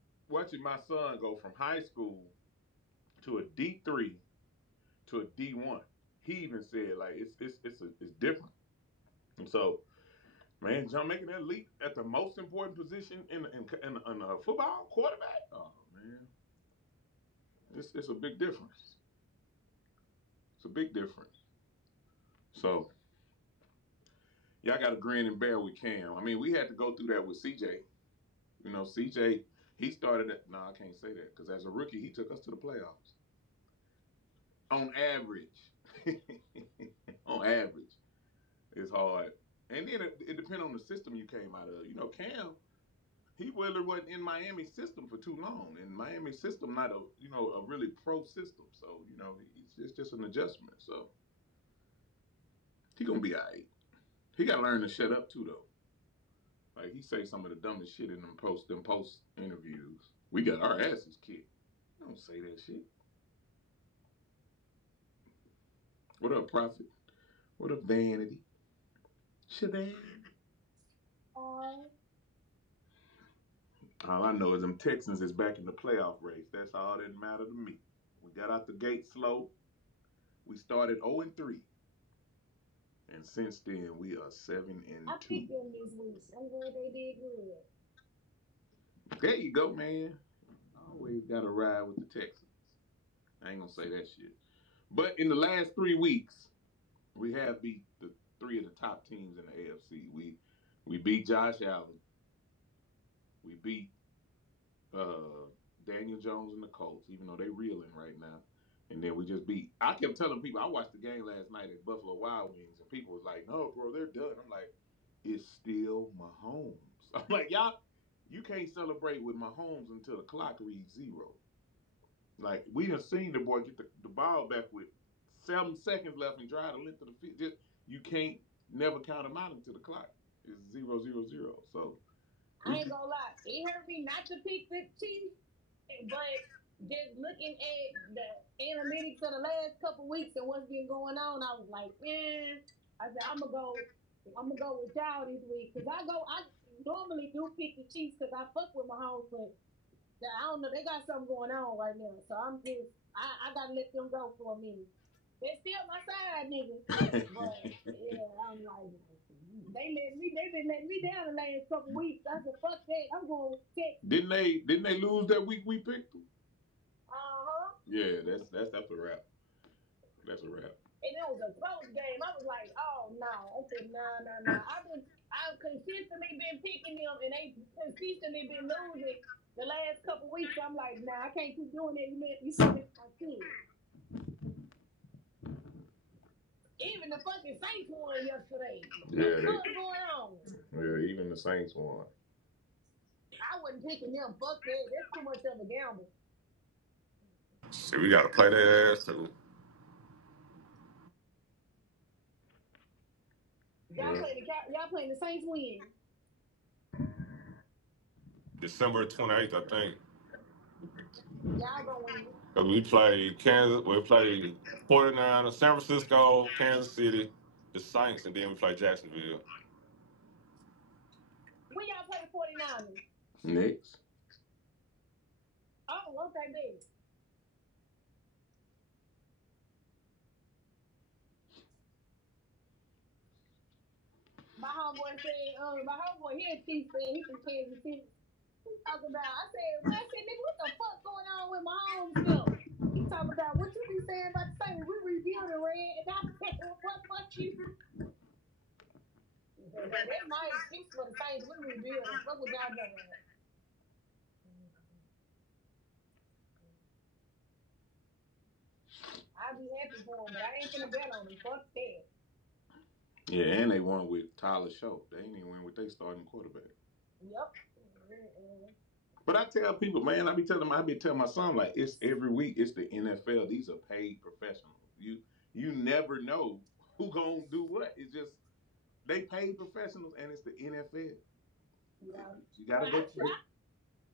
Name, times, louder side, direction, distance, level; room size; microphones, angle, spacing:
voice 1, 0.3-2.3 3.2-4.2 5.1-5.8 6.2-8.5 9.4-9.7 10.6-16.3 17.7-18.7 20.6-21.2 22.5-22.8 24.6-27.8 28.6-29.4 29.8-32.9 34.7-35.4 35.8-36.9 37.3-37.8 38.8-39.3 39.7-42.5 43.4-48.5 48.8-49.5 49.8-51.1 53.0-53.6 54.4-55.6 56.8-60.0 60.3-61.4 62.0-62.8 66.2-66.7 67.6-68.4 69.5-70.2 74.0-77.7 78.2-79.4 80.5-81.6 83.1-85.4 89.2-90.2 90.7-92.3 93.4-94.3 94.9-96.5 97.2-98.1 98.4-100.3 100.9-101.9 103.4-103.8 104.9-105.5 105.9-108.4 108.9-114.7 115.2-116.8 117.1-117.7 118.3-121.3 122.4-123.6 124.0-124.9 125.4-127.5 127.9-128.3 128.7-130.1 130.5-131.9 132.6-132.9 136.1-136.4 137.9-138.1 138.8-138.9 143.2-143.3 156.9-157.5 161.9-162.0 164.0-166.2 167.9-169.2 170.2-170.7 174.4-174.6 178.7-178.8 180.4-180.6 182.6-182.8 183.4-183.6 184.1-184.7 185.4-185.8 188.1-188.3 188.9-189.8 190.5-192.0 194.6-194.7 204.0-204.2 206.9-207.6 208.5-208.7 209.8-209.9 211.0-211.8 212.1-212.2 214.2-214.4 214.7-214.8 216.4-216.7 219.5-219.6 222.5-222.6 223.4-224.0 231.5-231.6 234.5-234.6 235.2-235.3 239.8-240.0 240.6-240.7 241.9-243.3 245.3-245.4 246.2-246.3 247.6-247.7 248.0-248.1 249.8-250.1 250.5-250.7 251.1-251.2 252.0-252.9 258.9-259.2 259.9-260.0 260.3-260.8 263.3-266.7 269.3-274.1 274.4-274.7 275.0-275.2 275.5-276.6 277.0-278.3 279.1-281.2 282.1-282.2 282.6-283.3, left 3 dB, 60° left, 0.9 m, -35 dB
voice 2, 71.3-71.9 85.1-87.6 132.6-135.3 135.9-136.4 136.8-142.6 143.0-143.9 144.2-149.5 150.2-152.9 153.1-154.9 155.4-156.8 157.3-163.9 167.1-167.7 171.0-175.0 175.3-179.2 179.6-182.7 183.2-183.5 186.8-188.9 189.2-190.5 193.3-196.1 203.9-205.9 211.4-212.4 221.7-223.0 225.9-226.8 234.6-238.1 238.6-242.5 243.1-247.5 249.6-253.2 254.4-254.7 259.3-262.0 267.2-267.5 267.8-268.7 282.0-282.4 282.7-283.4, right 1 dB, 20° right, 1.2 m, -40 dB
voice 3, 197.6-199.3 208.6-210.0 212.6-214.5 214.9-217.3 217.7-219.4, right 4 dB, 75° right, 0.9 m, -26 dB
9.0 x 5.3 x 2.4 m
head